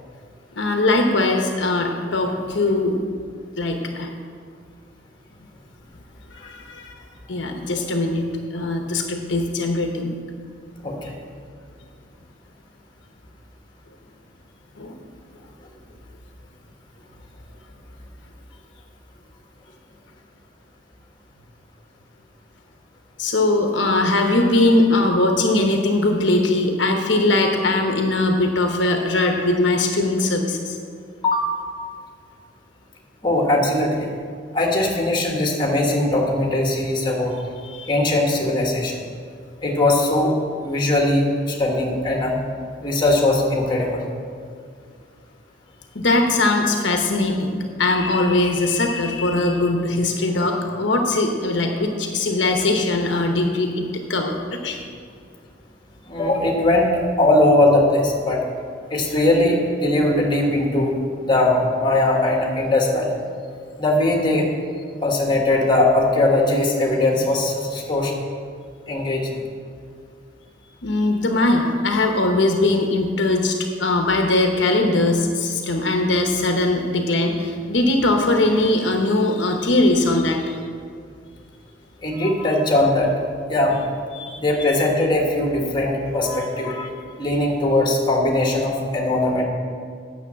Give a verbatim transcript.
Uh, likewise, uh, talk to like yeah, just a minute. Uh, the script is generating. Okay. So, uh, have you been uh, watching anything good lately? I feel like I'm in a bit of a rut with my streaming services. Oh, absolutely. I just finished this amazing documentary series about ancient civilization. It was so visually stunning and uh, research was incredible. That sounds fascinating. I'm always a sucker for a good history doc. What ci- like which civilization uh, did it cover? Mm, it went all over the place, but it's really delved deep into the Maya and Indus Valley. The way they personated the archaeologist's evidence was so engaging. Mm, the Maya. I have always been intrigued uh, by their calendar system and their sudden decline. Did it offer any uh, new uh, theories on that? It did touch on that. Yeah, they presented a few different perspectives, leaning towards combination of environment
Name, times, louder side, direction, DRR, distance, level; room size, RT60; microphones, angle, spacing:
voice 1, 0.6-3.0 3.6-4.1 6.3-7.0 7.3-10.2 14.8-15.0 23.2-30.8 37.6-37.9 45.9-54.8 70.8-80.6 82.2-82.4 84.1-84.4 86.2-86.5, left 2 dB, 75° left, 3 dB, 1.0 m, -21 dB
voice 2, 10.8-11.1 31.2-31.5 33.2-34.1 34.5-37.3 37.9-39.0 39.6-42.4 42.8-44.0 56.0-58.4 58.9-60.9 61.2-63.1 63.8-64.5 65.0-68.1 68.9-69.4 82.0-83.1 83.5-83.8 84.4-86.9 87.2-89.4, left 1 dB, 25° left, 0 dB, 1.6 m, -20 dB
9.4 x 6.7 x 7.4 m, 2.2 s
head